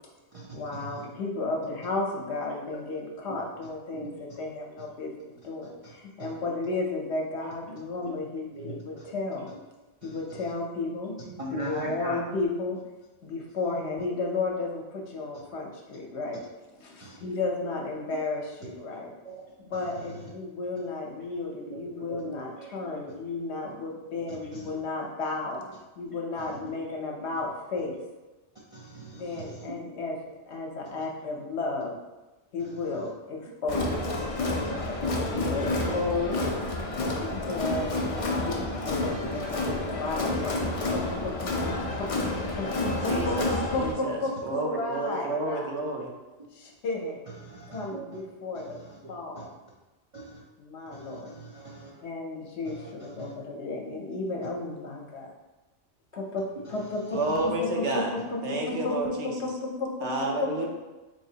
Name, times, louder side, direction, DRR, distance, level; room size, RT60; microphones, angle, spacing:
voice 1, 0.5-9.5 10.0-11.1 11.5-12.8 13.2-16.4 16.8-19.1 19.6-25.6 26.0-28.0 29.1-30.2 30.5-32.0 32.5-34.1 35.4-36.4 37.2-38.0 38.4-42.3 42.6-45.7 46.5-47.2 47.7-48.7 49.1-49.5 50.6-51.2 52.0-55.3 56.1-57.2 57.4-58.9 59.2-60.1 60.4-60.5, left 3 dB, 70° left, 0 dB, 0.9 m, -33 dB
voice 2, 8.5-9.1 9.5-9.6 10.0-10.2 11.3-12.2 17.0-17.2 19.2-19.4 19.7-20.2 21.7-22.9 24.3-24.7 26.4-26.9 28.7-29.8 34.7-35.7 37.1-37.6 38.5-38.9 41.9-42.0 42.3-43.0 47.4-48.2 48.5-49.4 50.1-50.4 50.9-51.9 52.7-53.3 56.8-57.4, right 2 dB, 50° right, -4 dB, 0.4 m, -42 dB
Crowd, 33.7-43.9, left 2 dB, 50° left, 0.4 m, -29 dB
voice 3, 42.8-46.1 57.1-58.1 58.4-59.3 60.0-60.7, right 2 dB, 70° right, 0 dB, 0.9 m, -30 dB
4.0 x 3.1 x 2.8 m, 1.1 s
omnidirectional pair, 1.2 m